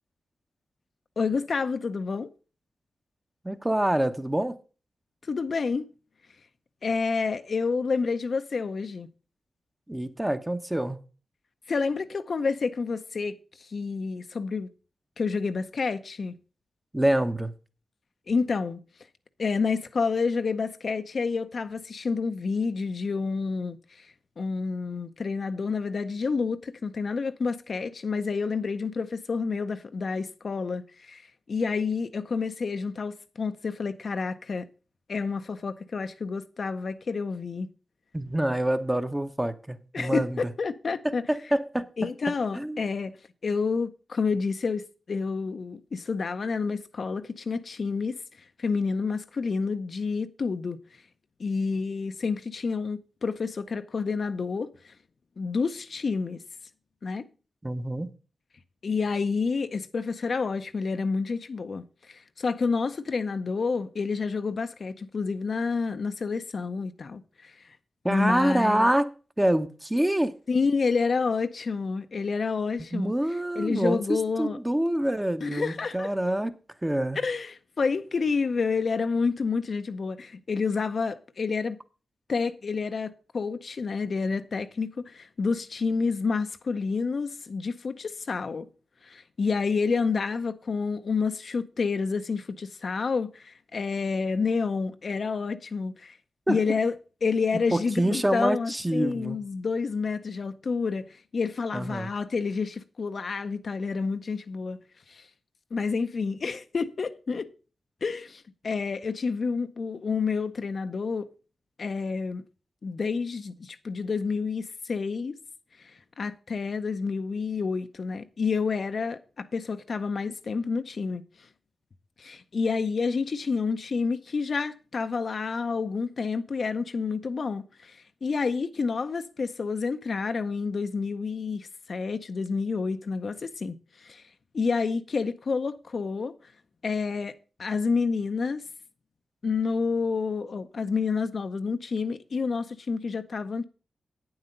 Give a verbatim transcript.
Oi, Gustavo, tudo bom? Oi, Clara, tudo bom? Tudo bem. É, eu lembrei de você hoje. Eita, o que aconteceu? Você lembra que eu conversei com você que sobre que eu joguei basquete? Lembro. Então, é, na escola eu joguei basquete e aí eu tava assistindo um vídeo de um, um treinador, na verdade, de luta, que não tem nada a ver com basquete, mas aí eu lembrei de um professor meu da, da escola. E aí eu comecei a juntar os pontos e eu falei, caraca, é uma fofoca que eu acho que o Gustavo vai querer ouvir. Não, eu adoro fofoca. Manda. Então, é, eu, como eu disse, eu, es- eu estudava, né, numa escola que tinha times feminino e masculino de tudo. E sempre tinha um professor que era coordenador dos times, né? Uhum. E aí, esse professor era ótimo, ele era muito gente boa. Só que o nosso treinador, ele já jogou basquete, inclusive na, na seleção e tal. Mas Caraca, o quê? sim, ele era ótimo. Ele era ótimo. Ele Mano, onde você jogou. estudou, velho? Caraca. Foi incrível. Ele era muito, muito gente boa. Ele usava. Ele era, tec, ele era coach, né? Ele era técnico dos times masculinos de futsal. E aí ele andava com umas chuteiras assim de futsal, é, neon. Era ótimo. E ele, é, ele Um era pouquinho gigantão, assim, chamativo. uns dois metros de altura. E ele falava Aham. alto, ele gesticulava e tal. Ele era muito gente boa. Mas enfim, é, eu tive um, o, o meu treinador é, desde tipo de dois mil e seis até dois mil e oito, né? E eu era a pessoa que estava mais tempo no time. E aí a gente tinha um time que já estava lá há algum tempo e era um time muito bom. E aí que novas pessoas entraram em dois mil e sete, dois mil e oito, um negócio assim. E aí que ele colocou é, as meninas no, as meninas novas num time e o nosso time que já estava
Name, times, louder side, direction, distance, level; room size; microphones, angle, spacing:
voice 1, 1.2-2.3 5.2-5.9 6.8-9.1 11.7-13.4 13.7-14.7 15.2-16.3 18.3-18.8 19.4-31.2 31.5-34.7 35.1-37.7 39.9-41.3 42.0-43.2 43.4-48.2 48.6-50.8 51.4-54.9 55.4-56.4 57.0-57.3 58.8-61.8 62.1-67.7 68.0-68.9 70.5-73.1 73.6-74.6 75.4-76.1 77.2-81.8 82.3-88.7 89.0-96.2 96.5-96.9 97.2-104.8 105.1-105.2 105.7-107.5 108.0-111.3 111.8-112.4 112.8-115.4 115.8-121.2 122.2-134.2 134.5-136.3 136.8-138.6 139.4-143.6, left 4 dB, 60° left, 0.7 m, -29 dB
voice 2, 3.4-4.5 9.9-11.0 16.9-17.5 38.1-40.5 41.0-41.8 42.5-42.8 57.6-58.1 68.0-69.1 69.4-70.3 72.9-76.5 76.8-77.2 96.5-96.6 97.7-99.4 101.7-102.1, right 1 dB, 15° right, 1.0 m, -26 dB
8.9 x 7.8 x 5.3 m
cardioid pair, 55°, 0 cm